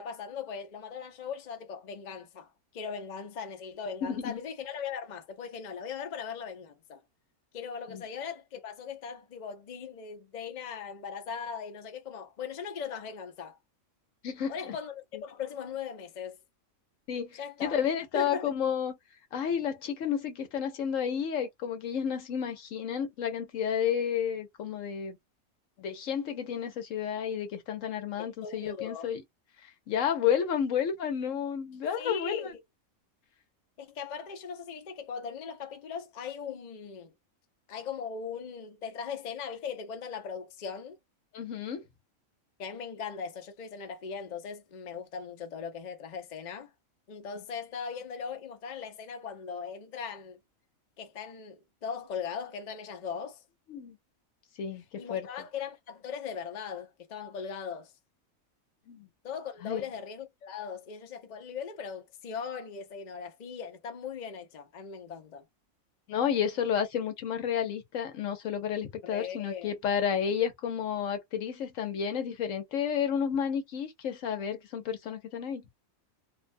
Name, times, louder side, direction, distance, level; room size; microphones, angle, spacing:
voice 1, 0.0-7.0 7.5-13.6 14.5-16.4 17.3-17.8 18.1-18.5 28.2-29.1 32.0-32.6 33.8-37.1 37.7-41.0 42.6-46.7 47.1-50.4 51.0-53.4 55.0-57.9 59.2-65.4 69.0-69.7, left 6 dB, 45° left, 0.6 m, -39 dB
voice 2, 4.0-4.4 7.9-8.0 14.2-14.8 17.1-19.0 19.3-25.2 25.8-29.2 29.6-32.5 41.3-41.8 53.7-54.0 54.6-55.3 58.9-59.1 59.6-59.8 66.1-75.7, left 8 dB, 70° left, 1.0 m, -31 dB
2.6 x 2.2 x 2.5 m
omnidirectional pair, 1.5 m